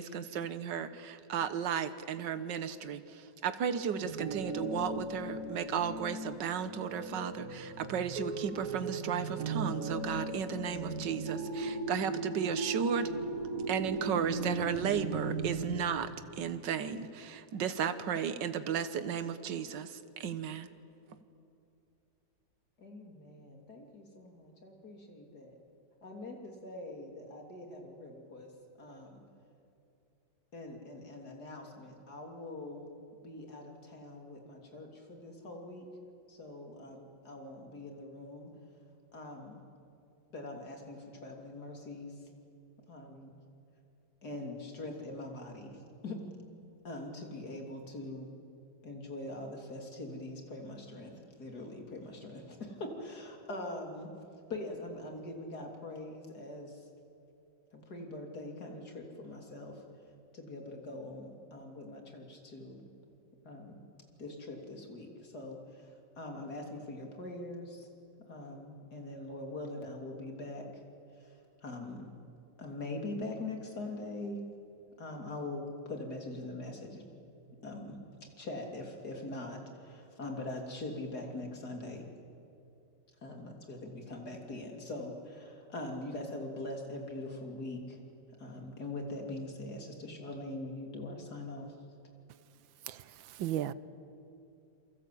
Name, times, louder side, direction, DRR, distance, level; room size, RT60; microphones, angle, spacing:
voice 1, 0.0-13.1 13.7-16.1 16.4-20.7, right 7 dB, 70° right, 11 dB, 1.8 m, -34 dB
sound 1, 4.0-15.8, right 3 dB, 50° right, 2.3 m, -37 dB
voice 2, 22.8-25.6 26.0-28.5 28.8-29.2 30.5-32.8 33.2-35.9 36.3-38.5 39.1-39.6 40.3-42.1 42.9-43.3 44.2-45.8 46.0-46.2 46.8-48.3 48.8-54.1 54.5-56.8 57.7-59.8 60.3-62.8 63.4-63.8 64.2-67.9 68.3-70.7 71.2-71.3 71.6-72.1 72.6-74.4 75.0-77.0 77.6-78.0 78.4-82.1 83.2-88.0 88.4-91.7, left 2 dB, 55° left, 2 dB, 3.7 m, -43 dB
voice 3, 92.9-93.7, right 12 dB, 90° right, 16 dB, 1.6 m, -36 dB
27.5 x 24.0 x 8.5 m, 2.7 s
omnidirectional pair, 2.1 m